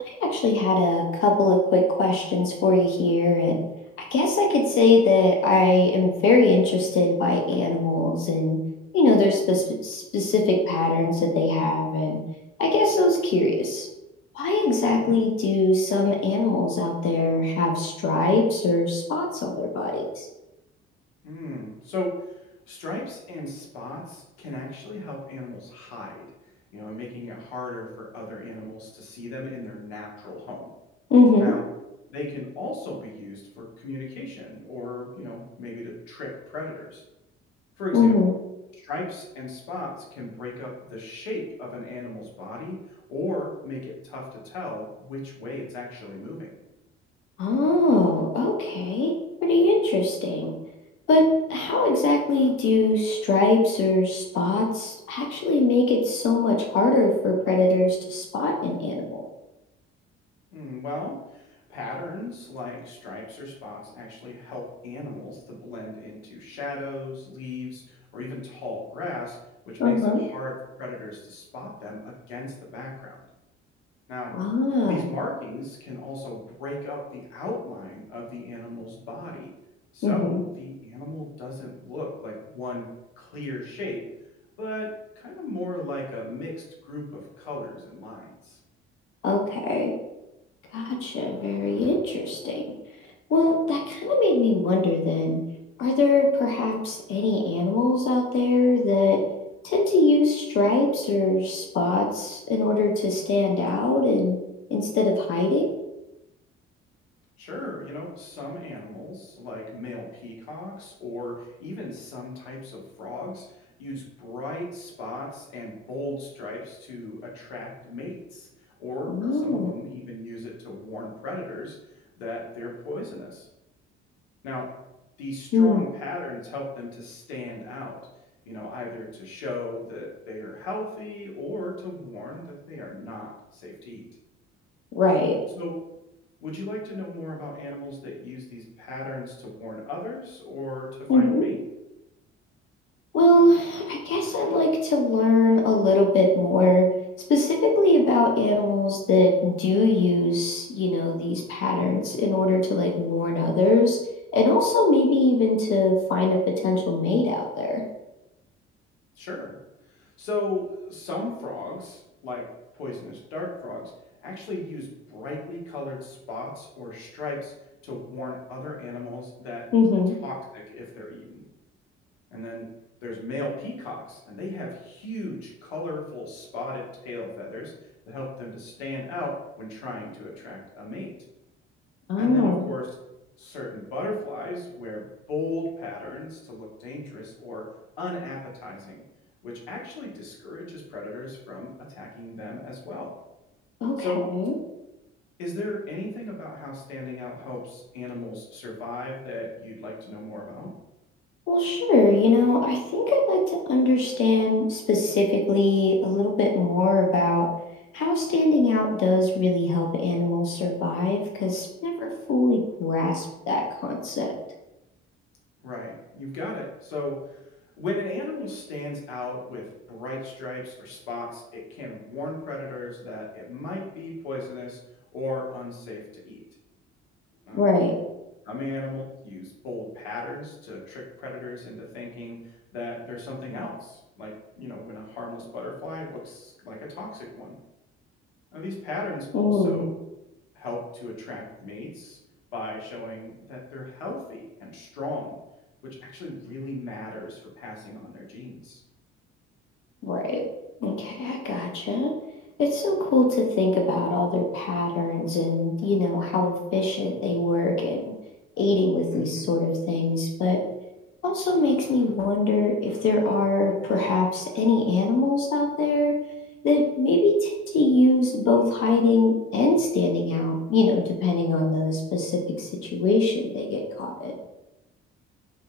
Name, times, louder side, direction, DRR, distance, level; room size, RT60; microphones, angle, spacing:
voice 1, 0.0-3.6 4.1-8.6 8.9-12.2 12.6-13.9 14.3-20.3 31.1-31.5 37.9-38.3 47.4-49.1 49.4-50.5 51.1-59.2 69.8-70.2 74.3-75.1 80.0-80.4 89.2-89.9 90.7-92.6 93.3-95.4 95.8-99.2 99.6-104.4 104.7-105.7 119.1-119.7 125.5-125.8 134.9-135.4 141.1-141.4 143.1-146.9 147.3-154.0 154.3-157.8 169.7-170.1 182.1-182.6 193.8-193.9 194.3-194.5 201.5-207.5 207.9-214.3 227.5-227.9 239.3-239.8 250.0-250.4 250.8-252.1 252.6-258.1 258.6-260.6 261.2-266.1 266.6-274.3, left 2 dB, 40° left, 3 dB, 0.5 m, -22 dB
voice 2, 21.2-26.3 26.7-30.7 31.4-31.6 32.1-37.0 37.8-38.3 38.8-46.6 60.5-69.4 69.7-70.5 70.8-73.2 74.1-74.3 74.8-79.5 79.9-82.9 83.2-84.0 84.6-84.9 85.2-88.6 107.4-118.5 118.8-123.5 124.4-124.7 125.2-128.0 128.5-134.0 135.5-135.7 136.4-141.6 159.2-159.6 159.9-162.5 162.7-163.9 164.2-167.5 167.8-169.7 170.2-171.4 172.3-172.7 173.0-181.1 182.2-182.9 183.4-187.7 188.0-189.0 189.4-193.1 194.0-194.2 195.4-200.7 215.6-217.4 217.8-224.8 225.1-226.4 227.5-227.7 228.4-237.6 238.5-239.9 240.5-242.2 242.5-245.3 245.8-248.8 259.1-259.5, left 2 dB, 70° left, -2 dB, 0.9 m, -36 dB
3.8 x 2.7 x 2.2 m, 0.93 s
figure-of-eight pair, 50°, 33 cm